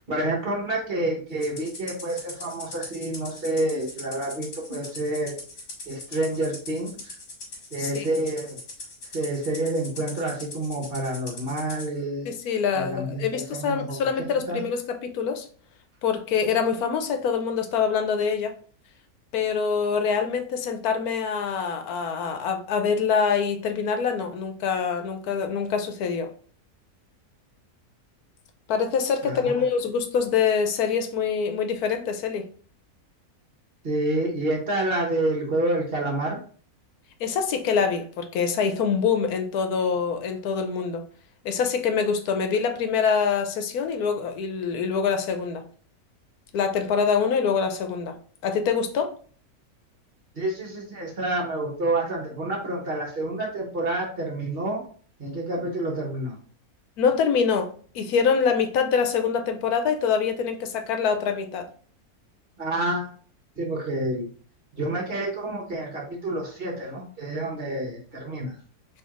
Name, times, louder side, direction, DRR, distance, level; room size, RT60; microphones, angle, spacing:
voice 1, 0.0-5.4 5.9-7.2 7.7-8.6 9.1-12.3 12.7-13.9 14.5-14.6 29.2-29.6 33.8-36.4 50.4-54.8 55.2-56.4 62.6-63.1 63.6-64.3 64.8-68.6, right 1 dB, 40° right, -1 dB, 1.3 m, -28 dB
Rattle (instrument), 1.4-11.9, left 2 dB, 60° left, 1.8 m, -41 dB
voice 2, 12.3-15.5 16.0-18.5 19.3-26.3 28.7-32.5 37.2-41.0 41.4-45.6 46.5-48.2 48.4-49.1 57.0-61.6, left 6 dB, 80° left, 6 dB, 1.2 m, -25 dB
4.5 x 3.1 x 3.7 m, 0.44 s
omnidirectional pair, 1.6 m